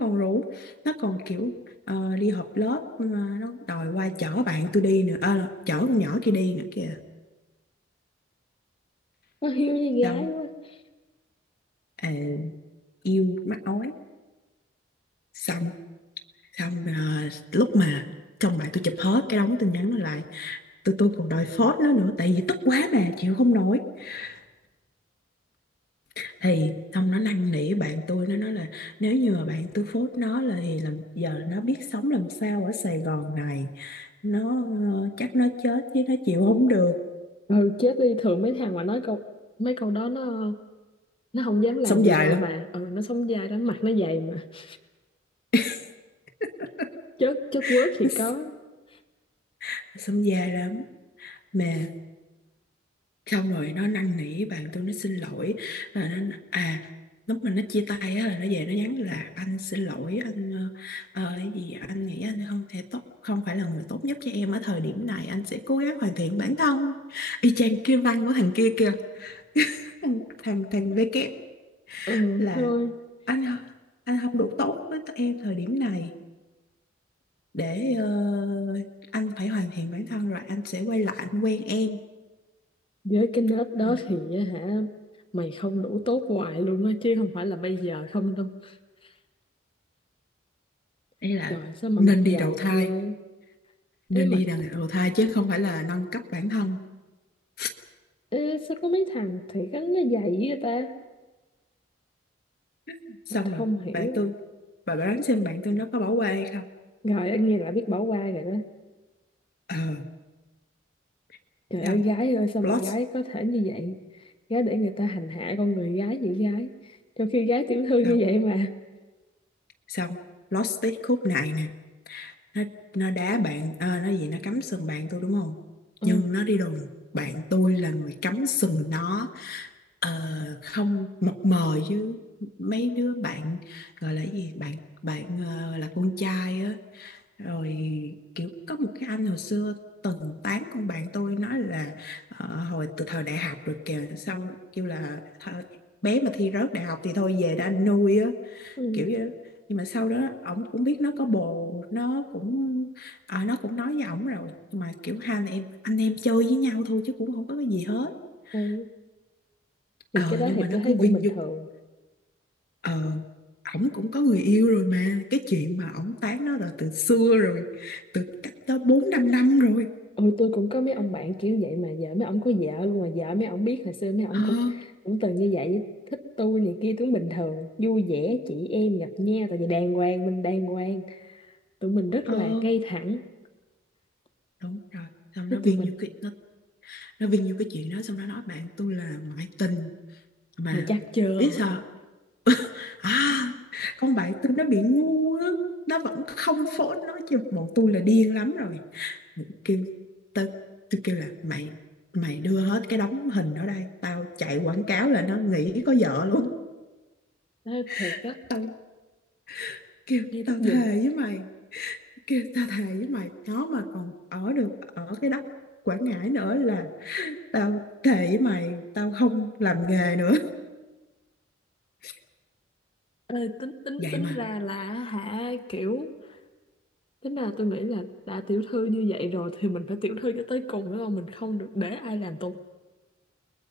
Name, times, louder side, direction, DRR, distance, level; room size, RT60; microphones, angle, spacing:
voice 1, 0.0-1.5 1.9-7.0 10.0-10.3 12.0-12.5 13.0-13.9 15.3-15.7 16.5-18.1 18.4-20.6 20.8-24.4 26.2-37.0 41.9-42.4 45.5-45.8 46.6-46.9 47.6-47.9 49.6-50.9 51.2-51.9 53.3-56.9 57.3-71.3 71.9-72.7 73.3-73.7 74.1-76.1 77.5-78.8 79.1-82.0 83.8-84.0 91.2-91.6 92.0-92.9 94.1-96.8 97.6-97.7 102.9-103.0 103.3-103.6 103.9-104.3 104.9-106.7 109.7-110.1 111.8-112.0 112.6-112.8 118.0-118.2 119.9-120.2 120.5-121.7 122.1-122.7 122.9-125.6 126.0-129.7 130.0-139.7 140.0-145.6 146.0-149.3 149.7-158.1 158.5-158.7 160.1-161.4 162.8-163.3 163.6-168.3 168.7-169.9 174.3-174.8 182.3-182.7 184.6-186.3 186.8-189.9 190.6-190.9 191.4-191.8 192.5-195.6 195.9-199.9 200.3-200.5 200.9-201.7 202.1-206.5 207.9-208.2 208.5-208.7 209.5-209.8 210.1-212.0 212.3-215.4 215.8-220.4 222.0-222.1 224.0-224.4 224.8-224.9, left 1 dB, 55° left, 5 dB, 1.3 m, -26 dB
voice 2, 9.4-10.5 37.5-39.2 39.6-40.5 41.3-44.8 47.2-48.5 72.1-72.9 83.0-84.9 85.3-88.7 91.5-93.1 94.1-94.4 98.3-100.9 103.6-104.2 107.0-108.6 111.7-113.9 114.5-116.7 117.2-118.7 126.0-126.3 148.8-149.0 158.5-158.9 160.1-161.7 170.2-174.6 175.0-175.8 176.1-181.2 181.8-183.2 185.5-185.9 190.7-191.8 207.7-208.3 210.3-210.9 223.3-226.1 227.2-232.5, left 1 dB, 30° left, 8 dB, 1.2 m, -26 dB
29.5 x 21.5 x 5.4 m, 1.2 s
head